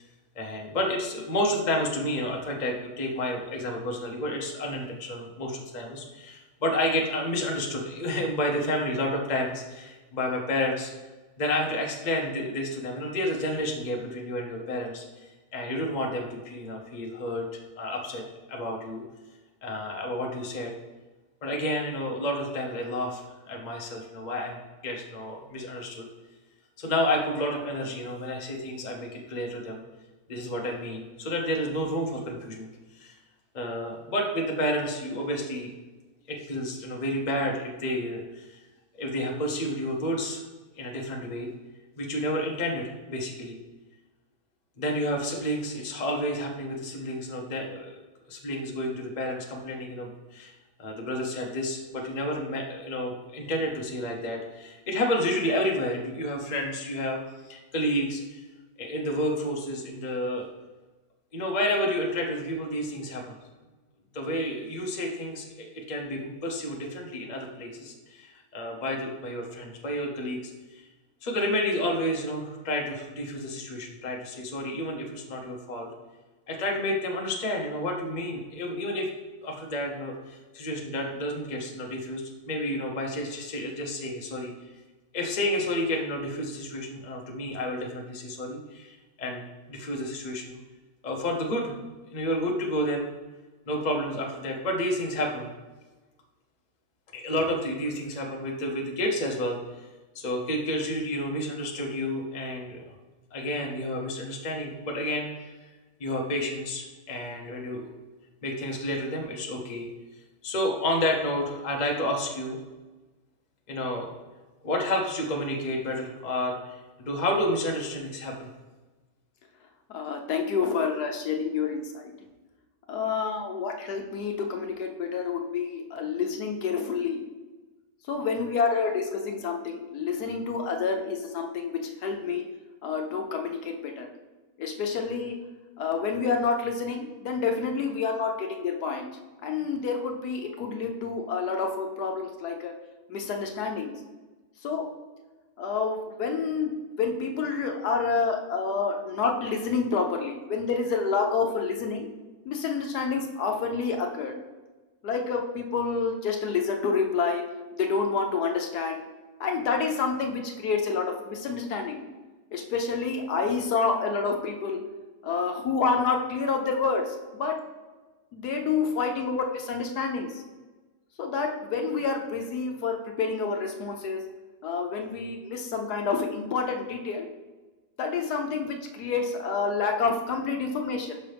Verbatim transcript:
And but it's most of the times to me, you know, if I take, take my example personally, but it's unintentional most of the times. But I get uh, misunderstood by the family a lot of times, by my parents. Then I have to explain thi- this to them. You know, there's a generation gap between you and your parents, and you don't want them to feel, you know, feel hurt or upset about you, uh, about what you said. But again, you know, a lot of the times I laugh at myself, you know, why I get, you know, misunderstood. So now I put a lot of energy, you know, when I say things, I make it clear to them. This is what I mean, so that there is no room for confusion. Uh, but with the parents, you obviously it feels, you know, very bad if they if they have perceived your words in a different way, which you never intended, basically. Then you have siblings. It's always happening with the siblings. You know, that uh, siblings going to the parents complaining. You know, uh, the brother said this, but you never met, you know, intended to say like that. It happens usually everywhere. You have friends, you have colleagues in the workforces, in the, you know, wherever you interact with people, these things happen. The way you say things, it it can be perceived differently in other places, uh, by the, by your friends, by your colleagues. So the remedy is always, you know, try to defuse the situation, try to say sorry, even if it's not your fault, and try to make them understand, you know, what you mean. Ev- Even if after that, you know, situation that doesn't get, you know, diffused, maybe, you know, by just just, say, just saying sorry. If saying a sorry can, you know, diffuse the situation, uh, to me, I will definitely say sorry and diffuse the situation, uh, for the good. You know, you're good to go then, no problems after that. But these things happen, a lot of the, these things happen with the with the kids as well. So kid- kids, you you know, misunderstood you, and again you have a misunderstanding. But again, you have patience, and when you make things clear to them, it's okay. So on that note, I'd like to ask you, you know, what helps you communicate better, or do how do misunderstandings happen? Uh, thank you for uh, sharing your insight. Uh, what helped me to communicate better would be uh, listening carefully. So when we are uh, discussing something, listening to other is something which helped me uh, to communicate better. Especially uh, when we are not listening, then definitely we are not getting their point, and there could be it could lead to a lot of uh, problems like uh, misunderstandings. So uh, when when people are uh, uh, not listening properly, when there is a lack of listening, misunderstandings oftenly occur. Like uh, people just listen to reply, they don't want to understand, and that is something which creates a lot of misunderstanding. Especially I saw a lot of people uh, who are not clear of their words, but they do fighting over misunderstandings. So that when we are busy for preparing our responses, uh, when we miss some kind of important detail, that is something which creates a lack of complete information.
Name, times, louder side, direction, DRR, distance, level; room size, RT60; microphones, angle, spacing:
voice 1, 0.4-10.9 11.4-15.3 15.5-17.4 17.8-18.2 18.5-19.0 19.6-20.7 21.4-24.6 24.8-26.0 26.8-29.8 30.3-32.7 32.9-33.2 33.5-35.7 36.3-38.6 39.0-40.4 40.8-41.5 42.0-43.6 44.8-48.0 48.3-50.5 50.8-57.2 57.5-58.4 58.8-60.5 61.3-63.3 64.1-70.4 70.7-70.8 71.2-75.9 76.5-79.1 79.4-84.5 85.1-89.4 89.7-90.6 91.0-91.7 92.1-93.1 93.7-95.5 97.1-99.6 100.1-102.8 103.3-105.5 106.0-107.9 108.4-109.9 110.4-112.6 113.7-114.1 114.6-118.5, left 1 dB, 35° left, 0 dB, 0.8 m, -30 dB
voice 2, 119.9-122.1 122.9-127.2 128.1-132.4 132.8-134.1 134.6-135.3 135.8-139.1 139.4-142.7 143.1-143.9 144.6-144.9 145.6-146.7 147.0-152.1 152.4-154.4 155.0-157.4 157.7-159.0 159.4-162.0 162.5-164.8 165.2-167.6 168.3-170.4 171.2-174.2 174.6-177.3 178.0-181.1, left 5 dB, 75° left, 3 dB, 1.2 m, -28 dB
6.0 x 5.4 x 3.4 m, 1.2 s
omnidirectional pair, 1.8 m